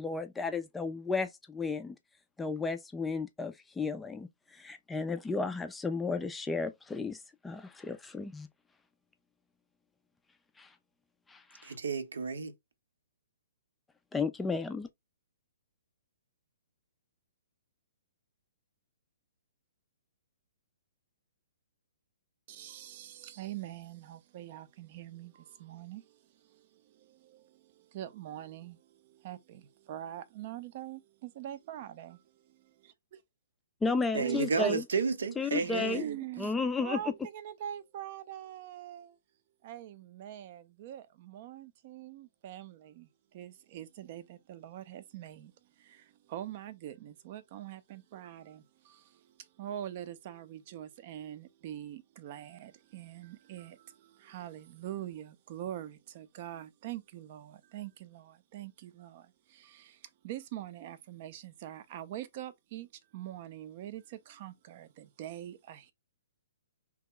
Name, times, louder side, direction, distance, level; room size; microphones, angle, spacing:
voice 1, 0.0-2.0 2.4-8.5 10.6-10.7 11.3-11.7 14.1-14.9 33.8-34.8 35.4-36.0 36.4-37.0, left 4 dB, 10° left, 0.4 m, -33 dB
voice 2, 11.6-12.5 34.1-36.2, right 5 dB, 75° right, 0.7 m, -32 dB
voice 3, 22.5-33.2 34.2-34.8 35.9-39.2 39.6-65.9, right 12 dB, 45° right, 0.6 m, -44 dB
2.9 x 2.2 x 3.7 m
hypercardioid pair, 130°, 0 cm